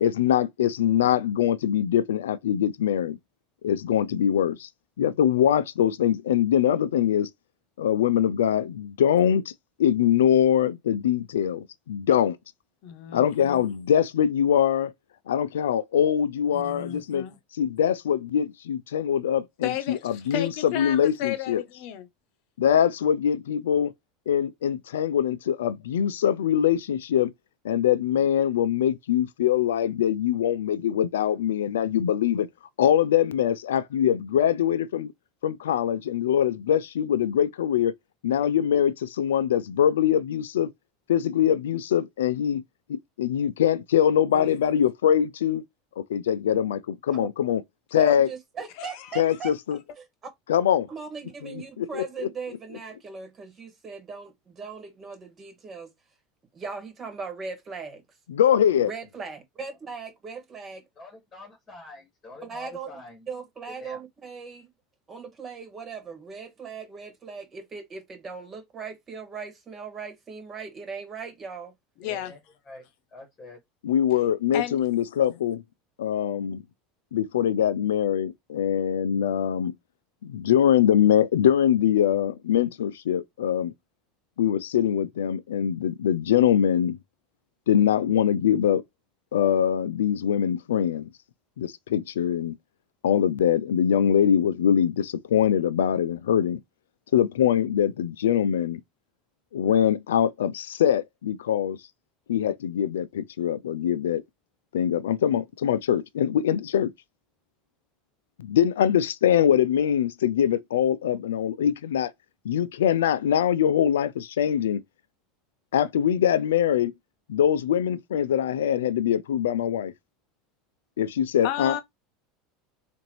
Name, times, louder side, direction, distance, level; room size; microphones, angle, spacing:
voice 1, 0.0-3.2 3.6-4.7 5.0-7.3 7.8-9.5 9.8-12.4 13.1-14.9 15.3-17.3 17.6-21.6 22.6-23.9 24.3-27.3 27.6-32.5 32.8-35.1 35.4-37.9 38.2-40.7 41.1-42.6 42.9-45.6 46.0-47.6 47.9-48.3 49.2-49.8 50.5-50.9 51.4-52.3 58.3-58.9 73.8-75.6 76.0-76.6 77.1-79.7 80.2-83.7 84.4-87.0 87.7-88.8 89.3-91.1 91.6-92.6 93.0-96.6 97.1-98.8 99.5-101.8 102.3-104.2 104.7-106.9 108.4-112.1 112.4-114.8 115.7-116.9 117.3-119.9 121.0-121.8, left 9 dB, 90° left, 0.3 m, -23 dB
voice 2, 12.8-13.7 16.5-17.4 19.6-22.1 44.3-44.5 48.8-49.3 72.0-72.3 74.5-74.8 121.4-121.8, left 11 dB, 65° left, 0.7 m, -33 dB
voice 3, 47.9-49.5 50.0-50.1 50.9-55.9 56.5-58.0 58.8-60.8 62.4-63.0 63.3-64.7 65.1-71.7, right 5 dB, 30° right, 1.6 m, -39 dB
voice 4, 60.9-63.3 63.7-64.0 72.0-72.4 72.6-73.6, left 2 dB, 25° left, 1.7 m, -46 dB
3.9 x 2.5 x 3.1 m
hypercardioid pair, 95°, 0 cm